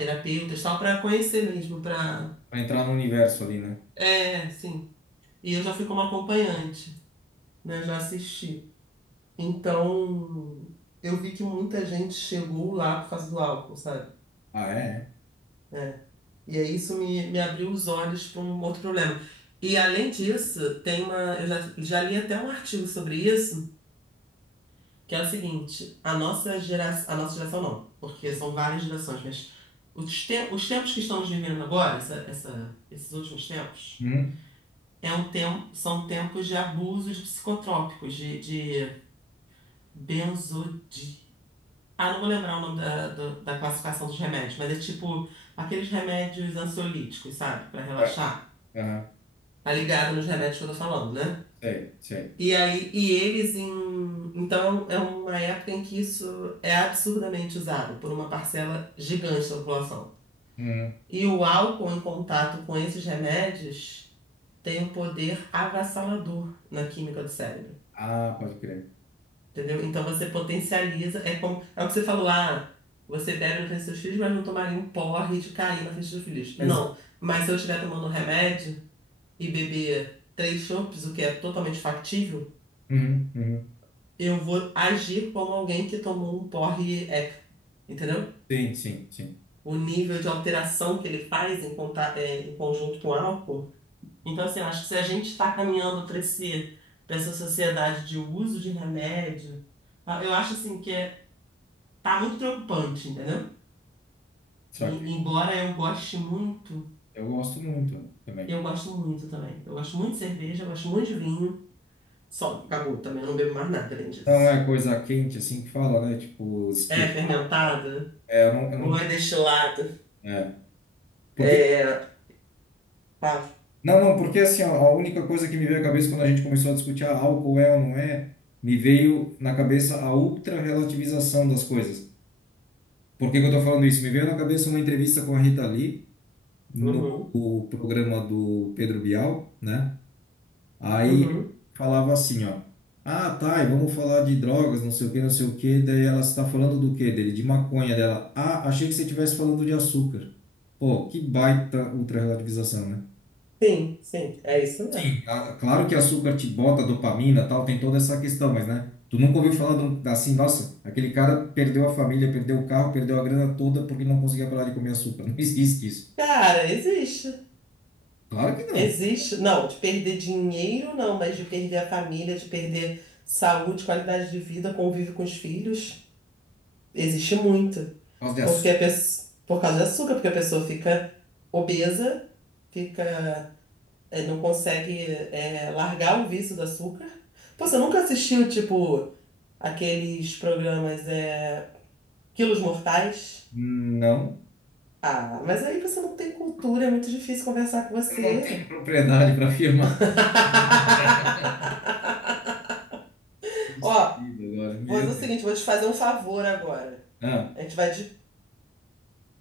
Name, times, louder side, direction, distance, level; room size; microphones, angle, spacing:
voice 1, 0.0-2.3 4.0-4.8 5.4-6.9 7.6-8.6 9.4-10.7 11.0-14.1 15.7-16.0 16.5-23.6 25.1-29.6 29.9-32.7 33.1-34.0 35.0-38.9 39.9-41.1 42.0-48.3 49.6-51.3 52.4-60.1 61.1-64.0 64.6-67.7 69.5-72.6 73.1-76.9 77.2-78.8 79.4-80.1 80.4-82.4 84.2-87.3 87.9-88.2 89.6-93.6 94.2-96.6 97.1-99.6 100.1-101.1 102.0-103.4 104.8-106.8 108.5-111.6 112.3-114.2 116.9-118.0 118.8-119.9 121.4-122.0 123.2-123.5 136.8-137.2 141.0-141.4 153.6-155.0 166.2-167.4 168.7-172.9 173.3-175.9 176.9-177.9 178.4-179.2 179.5-181.0 181.5-182.2 182.7-183.4 184.1-189.0 189.6-191.6 192.4-193.4 195.0-198.6 199.8-203.0 203.4-204.1 204.9-207.0 207.6-208.0, right 1 dB, 30° right, 1.0 m, -27 dB
voice 2, 2.5-3.8 14.5-15.1 34.0-34.4 48.0-48.2 48.7-49.0 51.6-52.3 60.6-60.9 67.9-68.9 76.6-76.8 82.9-83.6 88.5-89.4 104.7-105.0 107.2-108.5 114.3-117.7 118.3-119.0 120.2-120.6 121.4-121.6 123.8-128.3 128.6-132.1 133.2-136.0 136.7-140.0 140.8-141.2 141.8-142.7 143.1-150.3 150.8-153.1 155.0-166.0 168.3-168.9 178.2-178.6 193.5-194.4 198.1-200.0 200.5-201.1 201.4-201.5 203.8-203.9 204.2-205.2 207.2-207.5, left 3 dB, 45° left, 0.4 m, -23 dB
4.8 x 2.4 x 3.1 m
head